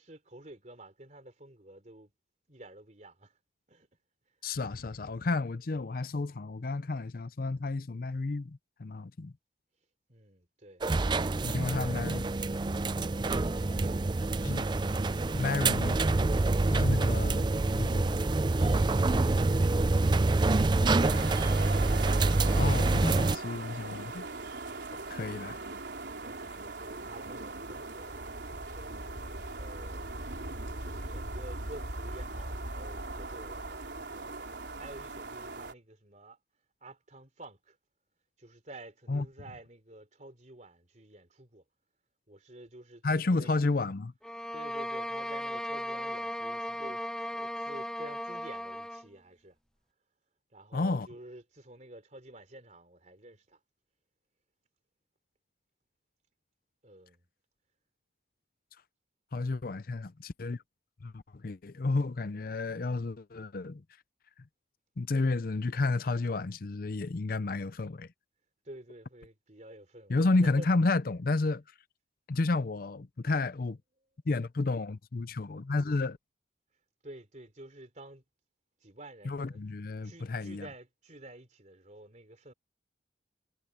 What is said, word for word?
是口水歌嘛，跟他的风格都一点都不一样。是啊，是啊，是啊，我看，我记得我还收藏了，我刚刚看了一下，说他一首《Marry You》还蛮好听的。嗯，对。听过他的《Marry You》。Marry You。可以的。Uptown Funk， 就是在曾经在那个超级碗去演出过。我是就是还去过超级碗吗？对对对，他在那个超级碗演出是非常经典的一期，还是。然后就是自从那个超级碗现场，我才认识他。呃，超级碗现场其实可以，我感觉要是。你这辈子能去看个超级碗，其实也应该蛮有氛围。对对，会比较有氛围。有的时候你可能看不太懂，但是就像我不太，我一点都不懂足球，但是对对，就是当几万人，就会感觉不太一样。聚在聚在一起的时候，那个氛围。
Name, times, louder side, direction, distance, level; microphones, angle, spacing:
voice 1, 0.0-2.1 2.5-3.4 3.7-3.9 10.1-10.8 11.6-12.2 18.6-22.0 26.1-29.0 29.5-30.0 30.5-36.4 36.8-37.8 38.4-41.6 42.3-43.6 44.5-47.0 47.3-49.6 50.5-53.6 56.8-57.3 68.6-70.7 73.1-73.3 77.0-78.2 78.8-79.6 80.0-82.5, right 1 dB, 40° right, 3.5 m, -50 dB
voice 2, 4.4-9.3 11.4-12.2 14.4-14.7 15.3-16.1 16.7-17.5 17.8-18.2 22.5-24.3 25.1-25.6 39.1-39.3 43.0-44.1 50.7-51.1 59.3-60.6 61.0-63.8 65.0-68.1 70.1-71.6 72.3-73.8 74.3-76.2 79.2-80.7, left 3 dB, 50° left, 0.5 m, -31 dB
sound 1, 10.8-23.4, right 2 dB, 25° right, 0.4 m, -26 dB
sound 2, 21.0-35.7, right 2 dB, 65° right, 3.8 m, -39 dB
sound 3, 44.2-49.1, equal, 5° left, 0.9 m, -36 dB
head